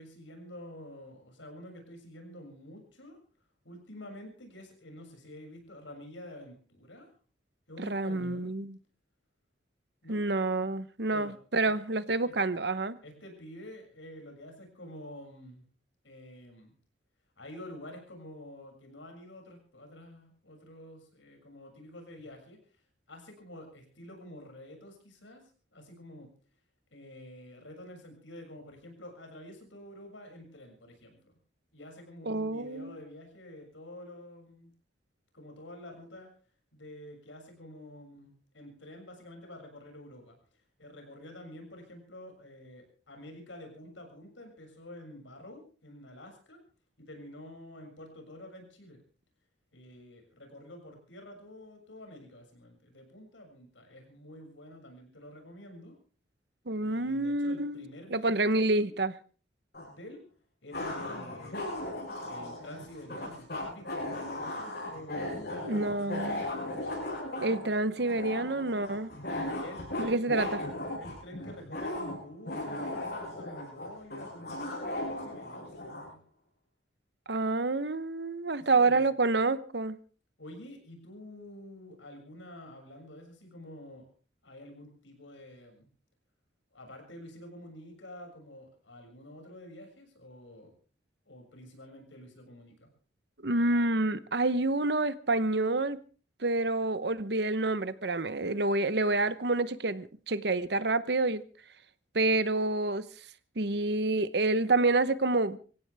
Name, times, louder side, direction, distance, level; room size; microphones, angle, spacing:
voice 1, 0.0-3.2 3.6-7.1 7.7-8.5 10.0-10.2 11.1-11.4 11.6-11.7 12.2-12.3 13.0-15.6 16.0-16.7 17.4-22.6 23.1-25.4 25.7-26.3 26.9-31.3 31.7-34.7 35.3-36.3 36.7-40.4 40.8-46.6 47.0-49.0 49.7-56.0 56.8-59.0 59.9-60.2 60.6-61.9 62.3-65.2 65.5-66.8 69.6-70.6 71.0-76.2 78.6-79.1 80.4-84.1 84.4-85.9 86.7-90.7 91.3-92.9, left 1 dB, 85° left, 7.0 m, -48 dB
voice 2, 7.8-8.7 10.1-13.0 32.3-33.0 56.7-59.1 65.6-66.5 67.4-69.1 70.0-70.5 77.3-80.0 93.4-96.0 96.4-101.4 102.1-103.0 103.6-105.6, right 2 dB, 60° right, 1.0 m, -28 dB
sound 1, 59.7-59.9 60.7-76.1, left 1 dB, 55° left, 7.5 m, -37 dB
25.0 x 16.5 x 3.5 m
head